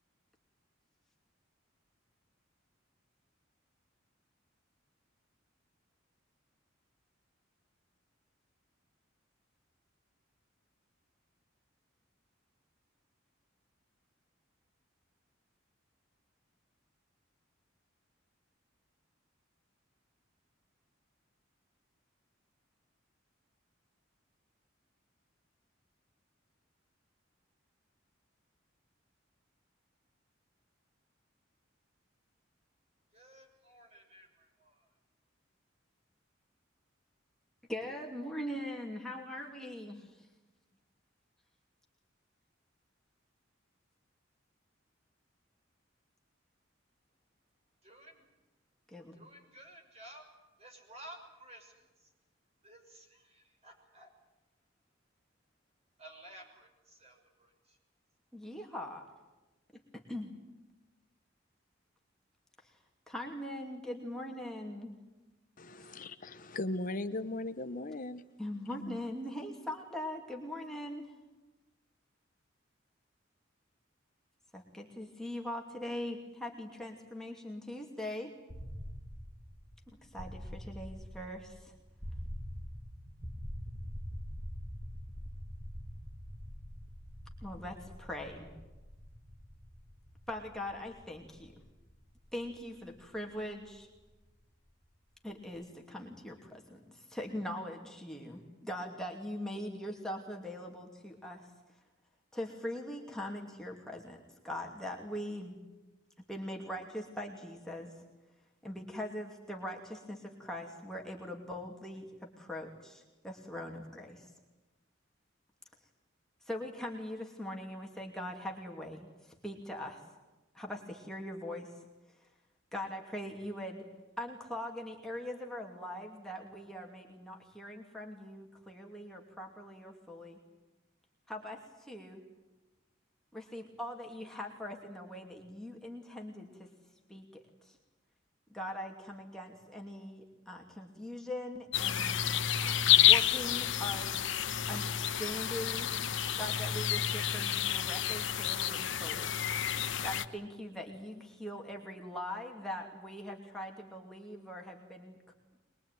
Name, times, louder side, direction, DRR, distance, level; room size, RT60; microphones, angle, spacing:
voice 1, 33.1-34.9 47.8-48.2 49.1-50.3 50.6-52.1 52.6-54.1 56.0-57.8, right 1 dB, 35° right, 2 dB, 6.4 m, -54 dB
voice 2, 37.7-40.3 48.9-49.1 58.3-59.0 59.9-60.3 62.6-62.8 63.1-65.0 68.4-71.2 74.5-78.4 79.9-81.7 87.4-88.5 90.3-91.6 92.3-93.9 95.2-101.5 102.3-105.6 106.3-108.0 108.6-114.3 116.4-120.0 120.5-121.7 122.7-123.9 124.2-130.4 131.3-132.2 133.3-136.7 137.1-137.8 138.5-142.3 142.6-144.3 144.7-145.9 146.4-149.4 150.0-155.2, left 1 dB, 5° left, -1 dB, 2.7 m, -42 dB
voice 3, 65.6-68.2 68.7-69.0, left 2 dB, 45° left, 9 dB, 0.9 m, -38 dB
sound 1, 78.5-94.3, equal, 15° right, 2.2 m, -45 dB
sound 2, 141.7-150.2, left 11 dB, 75° left, 1.2 m, -29 dB
23.0 x 22.5 x 9.3 m, 1.1 s
head